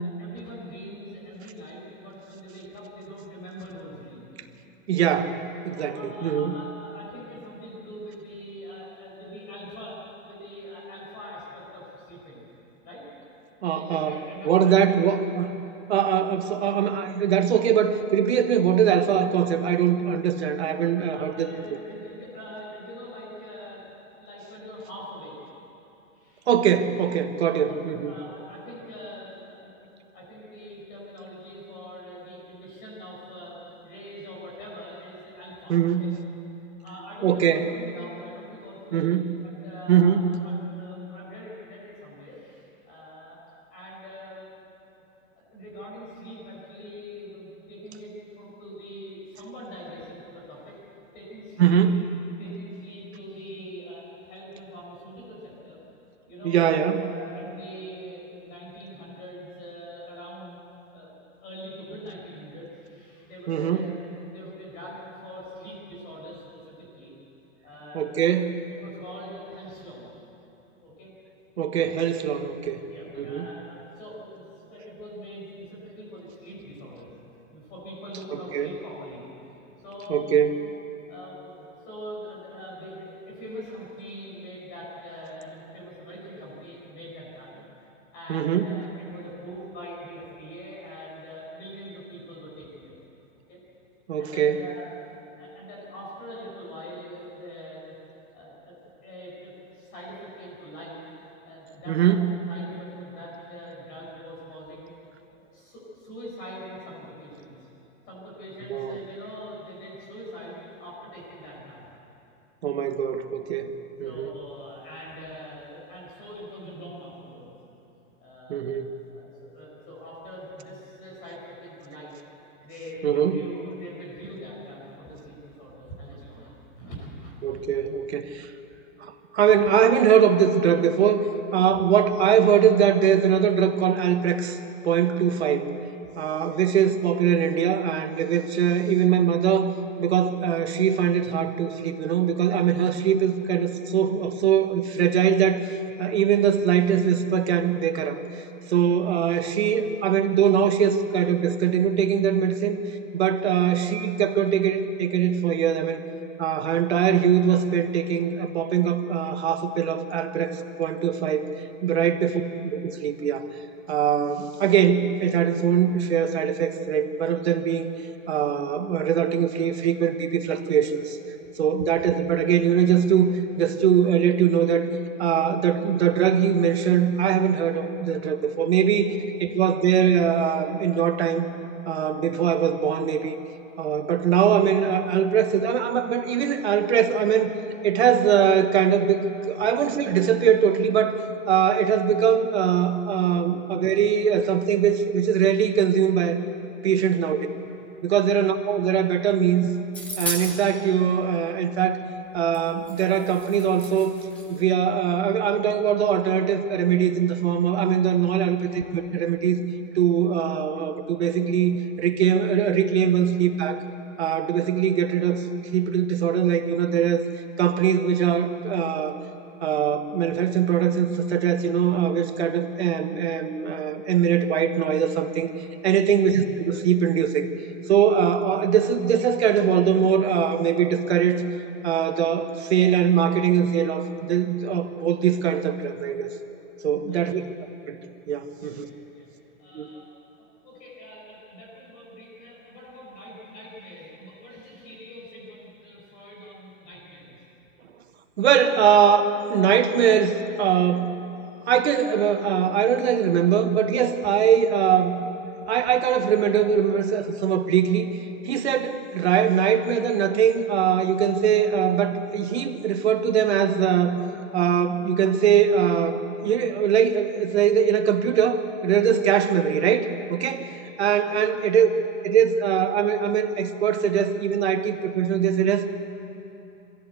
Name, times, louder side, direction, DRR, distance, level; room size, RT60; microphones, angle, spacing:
voice 1, 0.0-4.3 5.0-5.1 5.7-12.5 12.8-13.0 13.7-15.0 20.5-23.9 24.2-25.4 26.1-26.5 26.8-26.9 27.4-29.9 30.1-36.1 36.8-39.1 39.4-43.4 43.7-44.5 44.9-45.0 45.4-50.8 51.1-51.8 52.4-55.8 56.3-60.6 60.9-61.1 61.4-67.1 67.6-68.4 68.8-70.1 70.8-71.1 72.1-72.2 72.6-77.1 77.5-80.4 81.1-87.6 88.1-92.9 93.5-93.6 94.2-94.9 95.4-98.0 98.3-101.0 101.4-102.2 102.5-104.9 105.3-107.7 108.0-111.9 114.0-117.5 118.2-118.7 119.1-122.2 122.6-128.0 129.5-129.6 131.7-131.8 136.3-136.6 148.9-149.0 153.5-153.6 162.0-162.4 179.5-179.6 196.9-197.2 208.7-208.8 237.1-237.4 238.5-238.8 239.1-239.3 239.6-240.1 240.6-247.4 270.7-271.4, equal, 20° left, -4 dB, 5.4 m, -43 dB
voice 2, 4.9-5.3 5.6-6.5 13.6-14.2 14.4-15.5 15.9-21.5 26.5-28.1 35.7-36.1 37.2-37.6 38.9-39.3 39.9-40.3 51.6-52.0 56.4-57.0 63.5-63.9 67.9-68.6 71.6-72.8 73.2-73.5 78.5-78.7 80.1-80.6 88.3-88.8 94.1-94.6 101.9-102.3 108.7-108.9 112.6-113.7 114.0-114.3 118.5-118.9 123.0-123.4 127.4-128.5 129.0-131.2 131.5-134.6 134.8-135.8 136.2-139.7 140.0-145.7 146.0-148.2 148.7-152.8 153.1-156.1 156.4-161.5 161.8-163.5 163.9-167.9 168.3-171.2 171.6-173.3 173.6-174.9 175.2-179.1 179.4-181.5 181.8-183.4 183.8-187.5 187.8-191.2 191.5-196.4 196.8-197.4 198.0-199.7 200.2-202.0 202.3-204.1 204.5-209.6 209.9-213.8 214.2-215.5 215.7-217.2 217.6-219.2 219.6-225.5 225.8-227.5 227.9-231.4 231.8-236.3 236.8-237.4 237.9-238.0 238.3-238.9 239.7-239.9 248.4-251.1 251.7-255.2 255.7-258.1 258.4-264.2 264.5-271.9 272.2-275.9, right 8 dB, 50° right, 8 dB, 1.3 m, -22 dB
sound 1, 199.9-200.6 202.5-202.6 202.9-204.6, equal, 5° left, 0.9 m, -33 dB
23.0 x 15.5 x 8.1 m, 2.8 s
hypercardioid pair, 170°, 41 cm